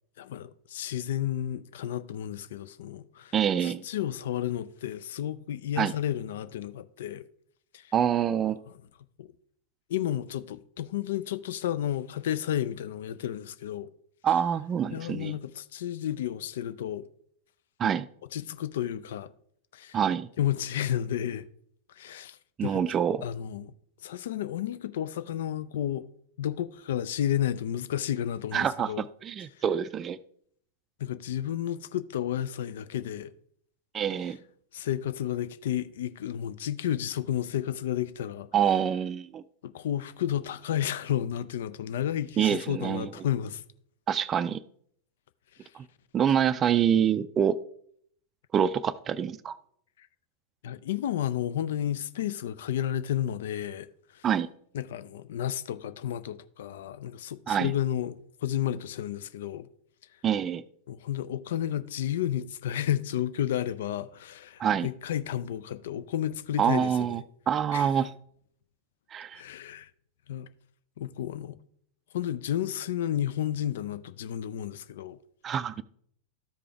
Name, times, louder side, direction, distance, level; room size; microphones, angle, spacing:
voice 1, 0.2-3.3 3.6-7.2 7.7-7.9 9.2-9.3 9.9-13.9 14.9-17.1 18.3-19.3 19.7-20.0 20.4-21.5 22.0-22.4 22.6-22.8 23.2-23.7 24.0-26.1 26.4-29.1 31.0-33.3 34.7-38.5 39.6-43.6 45.6-45.7 50.6-53.9 54.1-54.3 54.7-59.7 60.9-67.2 67.7-67.9 69.4-69.9 70.3-70.5 71.0-71.6 72.1-75.2, left 11 dB, 60° left, 0.4 m, -32 dB
voice 2, 3.3-3.8 5.8-5.9 7.9-8.6 14.2-15.3 17.8-18.1 19.9-20.3 22.6-23.2 28.5-30.2 33.9-34.4 38.5-39.4 42.4-43.1 44.1-44.6 45.7-45.8 46.1-47.6 48.5-49.6 54.2-54.5 57.5-57.7 60.2-60.6 64.6-64.9 66.6-68.1 69.1-69.4 75.4-75.8, right 8 dB, 25° right, 0.4 m, -26 dB
13.0 x 5.0 x 3.4 m
figure-of-eight pair, 90°, 0 cm